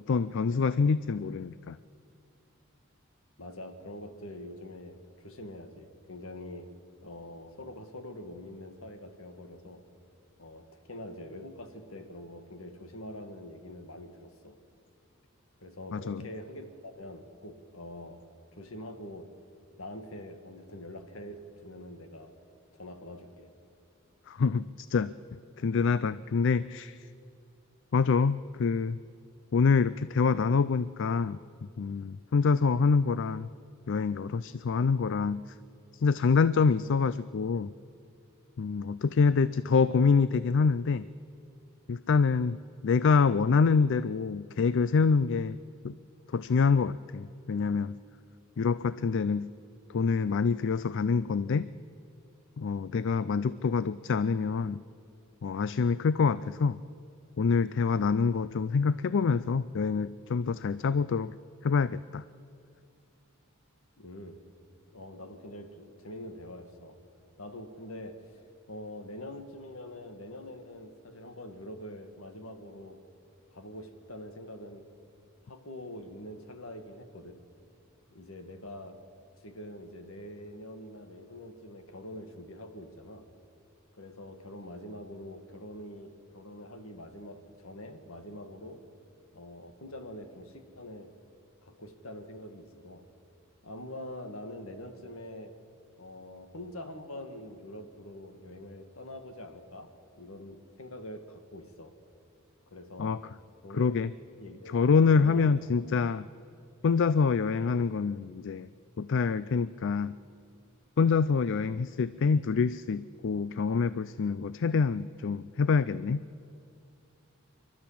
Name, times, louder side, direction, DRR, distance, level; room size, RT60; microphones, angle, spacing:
voice 1, 0.0-1.8 15.9-16.2 24.3-25.1 25.6-27.0 27.9-29.0 29.5-31.4 31.8-33.5 33.9-35.5 36.0-37.7 38.6-41.1 41.9-42.6 42.8-45.6 45.8-45.9 46.3-48.0 48.6-49.5 49.9-51.7 52.6-54.8 55.4-56.8 57.4-61.3 61.6-62.2 103.0-103.2 103.8-104.1 104.7-106.3 106.8-108.7 109.0-110.2 111.0-116.2, left 5 dB, 60° left, 16 dB, 0.4 m, -26 dB
voice 2, 3.4-6.7 7.0-9.8 10.4-14.6 15.6-18.2 18.5-19.3 19.8-22.3 22.7-23.5 64.0-64.4 64.9-67.0 67.4-68.3 68.7-73.0 73.5-74.9 75.5-77.4 78.1-79.0 79.4-83.3 83.9-88.8 89.3-91.1 91.6-93.1 93.6-95.6 96.0-101.9 102.7-103.2 103.6-104.8 105.1-105.6, left 1 dB, 80° left, 7 dB, 1.9 m, -44 dB
27.5 x 12.5 x 8.6 m, 2.6 s
head